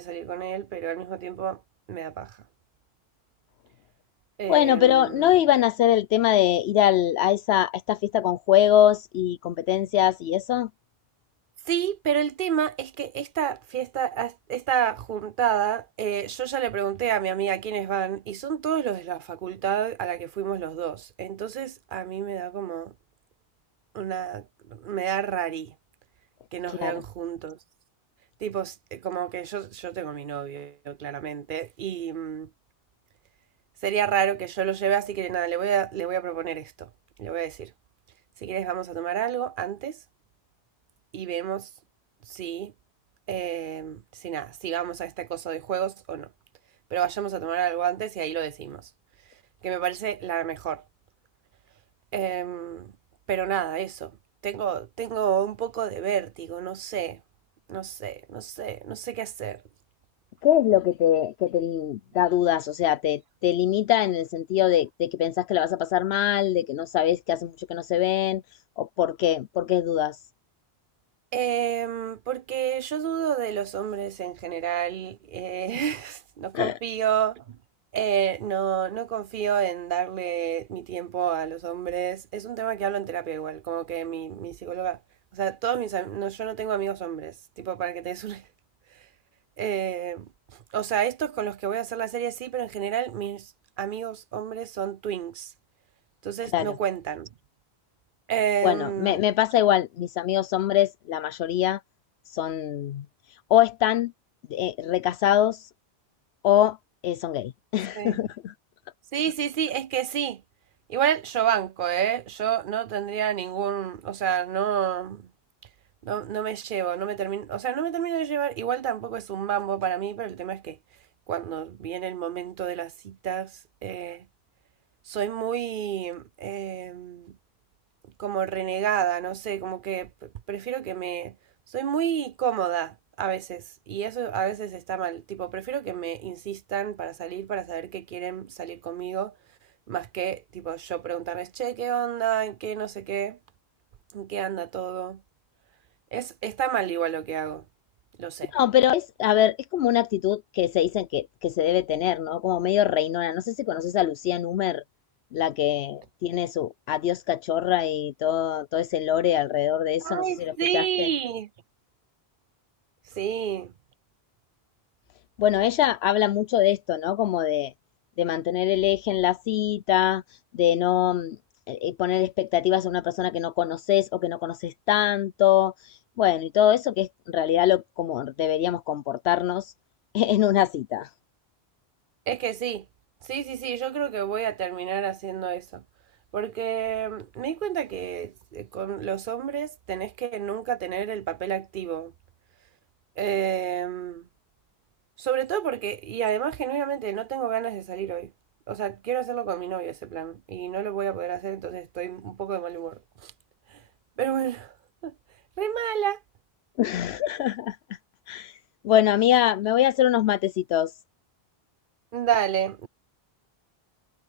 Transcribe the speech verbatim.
salir con él, pero al mismo tiempo me da paja. Bueno, pero Em, ¿no iban a hacer el tema de ir al- a esa, a esta fiesta con juegos y competencias y eso? Sí, pero el tema es que esta fiesta, as- esta juntada, eh, yo ya le pregunté a mi amiga quiénes van y son todos los de la facultad a la que fuimos los dos. Entonces a mí me da como una, me da rari que nos vean Claro. juntos. Tipo, s- eh, como que yo, yo tengo mi novio, claramente, y mm, sería raro que yo lo lleve, así que nada, le voy a, le voy a proponer esto. Le voy a decir, si quieres vamos a tomar algo antes y vemos si, eh, si nada, si vamos a este coso de juegos o no. Pero vayamos a tomar algo antes y ahí lo decimos. Que me parece la mejor. Em, pero nada, eso. Tengo, tengo un poco de vértigo, no sé. No sé, no sé, no sé qué hacer. ¿Qué es lo que te, que te da dudas? O sea, te, te limita en el sentido de, de que pensás que la vas a pasar mal, de que no sabes que hace mucho que no se ven, o por qué, por qué dudas. Em, porque yo dudo de los hombres en general, eh, no confío, eh, no, no confío en darle mi tiempo a los hombres. Es un tema que hablo en terapia igual, como que mi, mi psicóloga, o sea, todos mis am- no, yo no tengo amigos hombres, tipo para que te des una... Eh, o sea, estos con los que voy a hacer la serie sí, pero en general mis amigos hombres son twins, entonces no Claro. cuentan. Bueno, me, Em, me pasa igual, mis amigos hombres, la mayoría son o están eh, recasados o eh, son gay. sí. Sí, sí, sí, es que sí. Igual yo banco, ¿eh? Yo no tendría ningún, o sea, no, no, no me llevo, no me termino, o sea, no me termino de llevar. Igual tampoco es un mambo para mí, pero el tema es que cuando viene el momento de las citas, eh, soy muy, eh, como renegada, no sé, como que p- prefiero que me... Soy muy cómoda a veces y eso a veces está mal. Tipo, prefiero que me insistan para salir, para saber que quieren salir conmigo, más que, tipo, yo preguntarles, che, ¿qué onda? ¿En qué no sé qué? ¿En qué anda todo? Es, está mal igual lo que hago, lo sé. No, pero es, a ver, es como una actitud que se dicen que, que se debe tener, ¿no? Como medio reinona. No sé si conoces a Lucía Númer, la que tiene su adiós cachorra y todo, todo ese lore alrededor de eso. No sé ¡Ay, si lo escuchaste. sí! Sí, Bueno, ella habla mucho de esto, ¿no? Como de, de mantener el eje en la cita, de no mm, eh, poner expectativas a una persona que no conoces o que no conoces tanto. Bueno, y todo eso que es en realidad lo como deberíamos comportarnos en una cita. es que sí. Sí, sí, sí, yo creo que voy a terminar haciendo eso. Porque me di cuenta que eh, con los hombres tenés que nunca tener el papel activo. Em, Sobre todo porque, y además genuinamente no tengo ganas de salir hoy. O sea, quiero hacerlo con mi novio ese plan. Y no lo voy a poder hacer, entonces estoy un poco de mal humor. Pero bueno, re mala. Bueno, amiga, me voy a hacer unos matecitos. Dale,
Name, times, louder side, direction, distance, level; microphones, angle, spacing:
voice 1, 0.0-1.6 1.9-2.3 4.4-5.3 11.7-22.9 23.9-24.4 24.7-25.7 26.5-27.6 28.4-32.5 33.8-36.9 37.2-37.7 38.4-40.0 41.1-41.7 42.3-42.7 43.3-46.3 46.9-48.8 49.6-50.8 52.1-52.9 53.3-54.1 54.4-57.2 57.7-59.6 71.3-77.4 77.9-85.0 85.3-88.4 89.6-90.3 90.7-93.5 93.8-95.5 96.2-97.3 98.3-99.2 107.9-108.2 109.1-110.4 110.9-115.2 116.0-120.8 121.3-123.5 123.8-124.2 125.1-127.3 128.2-131.3 131.7-139.3 139.9-143.4 144.1-145.2 146.1-147.6 148.2-148.5 160.0-161.5 163.2-163.7 182.3-182.9 183.3-185.8 186.3-192.1 193.2-194.3 195.2-198.3 198.7-203.3 204.2-204.7 205.0-205.1 205.6-206.2 212.1-212.9, right 9 dB, 60° right, 0.8 m, -29 dB
voice 2, 4.5-10.7 26.7-27.0 60.4-68.4 68.8-70.2 76.5-76.8 96.4-96.8 98.6-101.8 102.3-103.0 103.5-104.1 104.5-105.7 106.4-106.8 107.0-108.5 148.5-154.8 155.3-161.1 165.4-167.7 168.2-171.4 171.7-179.7 180.1-181.1 206.8-207.8 208.3-208.6 208.8-210.9, left 12 dB, 85° left, 0.9 m, -23 dB
omnidirectional pair, 1.0 m